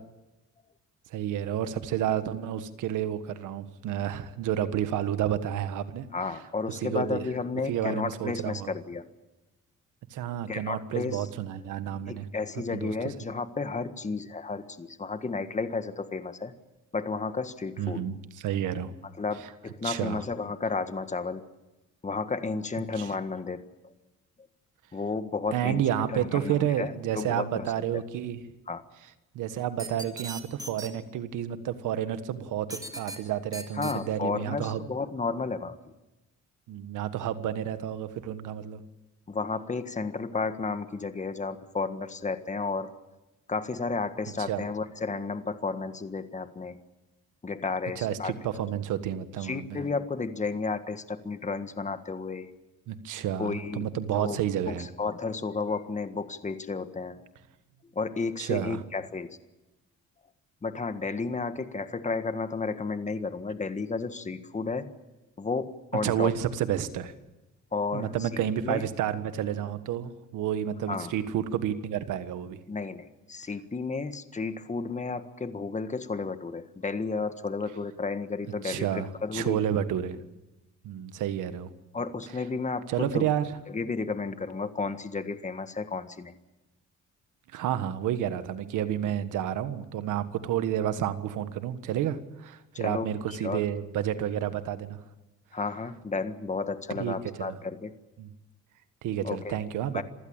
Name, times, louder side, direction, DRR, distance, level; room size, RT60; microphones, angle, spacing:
voice 1, 1.1-6.4 6.7-7.3 7.6-8.7 10.1-12.3 12.6-13.1 17.8-18.9 19.3-19.5 19.8-20.3 22.9-23.1 25.5-28.4 29.0-29.1 29.4-34.9 36.7-38.8 44.4-44.7 48.0-49.8 52.9-54.9 58.4-58.8 66.0-67.1 67.9-72.6 78.6-80.2 80.8-81.7 82.3-82.5 82.9-83.6 87.5-95.0 96.9-97.6 98.2-98.3 99.0-100.0, right 10 dB, 85° right, 11 dB, 1.6 m, -30 dB
voice 2, 6.1-9.0 10.5-11.2 12.1-16.5 16.9-18.0 19.2-21.4 22.0-23.6 24.9-25.8 26.1-27.7 28.7-28.8 33.8-35.8 39.3-42.9 43.5-46.8 47.4-48.3 49.4-52.5 53.4-53.9 54.1-54.4 54.7-57.2 58.0-59.3 60.6-64.9 65.4-66.3 67.7-68.1 68.6-68.8 70.9-71.1 72.7-79.6 81.9-83.2 83.7-86.3 92.8-93.1 93.4-93.6 95.5-97.9 99.2-99.6 99.9-100.0, left 4 dB, 25° left, 10 dB, 1.6 m, -32 dB
sound 1, 29.8-30.9 32.7-33.2 33.5-33.9, right 1 dB, 10° right, 3.1 m, -37 dB
27.0 x 15.5 x 8.8 m, 1.0 s
cardioid pair, 90°, 30 cm